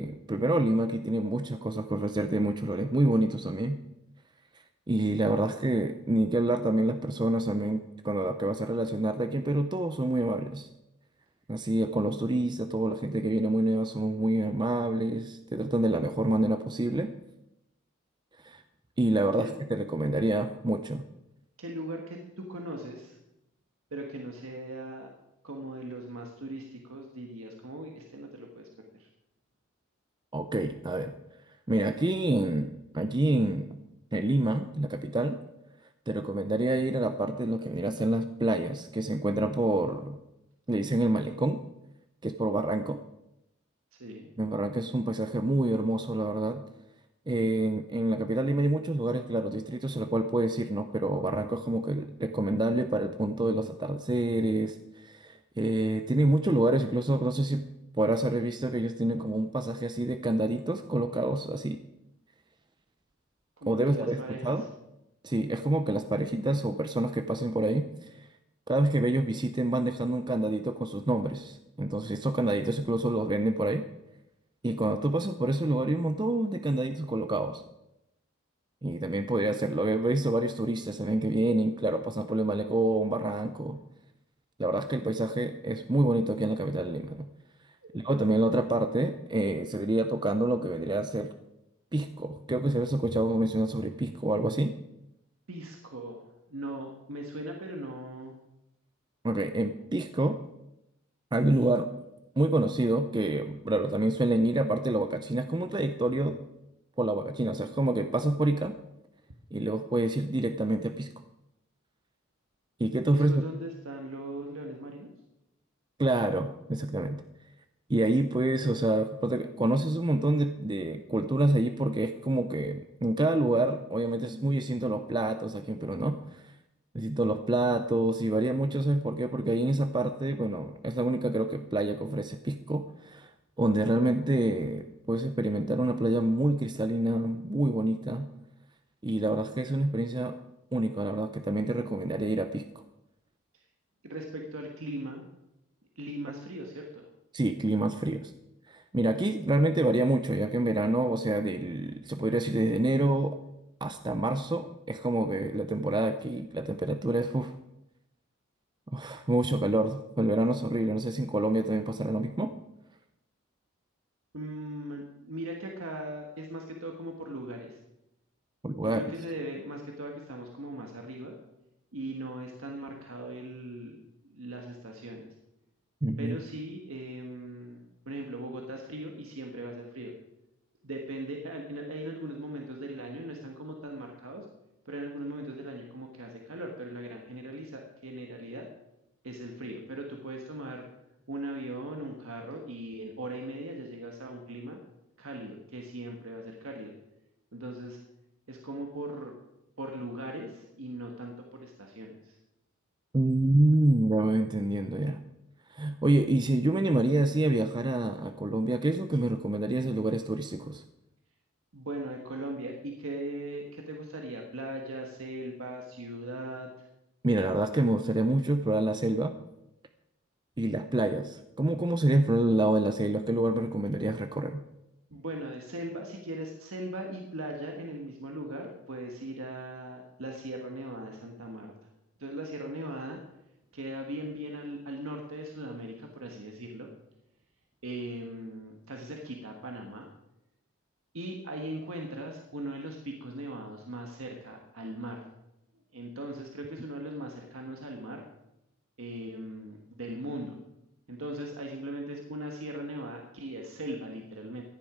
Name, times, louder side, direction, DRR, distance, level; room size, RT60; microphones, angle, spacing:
voice 1, 0.0-3.8 4.9-10.7 11.5-17.1 18.4-18.6 19.0-21.0 30.3-31.1 31.7-33.7 34.1-35.4 36.1-40.2 40.7-41.6 42.2-43.0 44.4-46.6 47.3-57.7 58.0-61.8 63.7-64.7 65.2-68.3 68.7-73.8 74.6-77.6 78.8-83.8 84.6-87.3 87.9-91.3 91.9-94.8 99.2-100.4 101.3-101.9 102.4-106.4 107.0-108.7 109.5-111.1 112.8-113.4 116.0-117.2 117.9-126.4 126.9-133.3 133.6-138.3 139.0-140.4 140.7-142.6 147.3-148.3 148.7-153.4 153.8-157.5 158.9-162.5 168.6-169.0 176.0-176.4 203.1-205.2 205.7-210.8 217.2-219.3 220.6-224.6, right 1 dB, 20° right, 9 dB, 0.5 m, -27 dB
voice 2, 21.6-23.2 23.9-25.1 25.4-28.7 29.0-29.1 43.9-44.3 63.6-64.7 87.8-87.9 95.5-98.4 113.1-115.1 143.5-143.6 144.0-145.3 146.0-147.1 164.3-167.8 168.9-171.4 171.9-174.0 174.3-175.3 176.2-180.1 180.8-184.5 184.8-188.7 189.2-190.9 191.3-194.8 195.2-196.9 197.5-198.0 198.5-199.3 199.8-202.4 211.7-216.9 225.1-231.7 232.2-233.2 233.7-236.9 237.8-240.1 241.1-245.2 245.9-248.2 249.0-250.6 251.1-254.6, right 1 dB, 85° right, 2 dB, 1.4 m, -39 dB
15.5 x 10.5 x 5.0 m, 0.87 s
head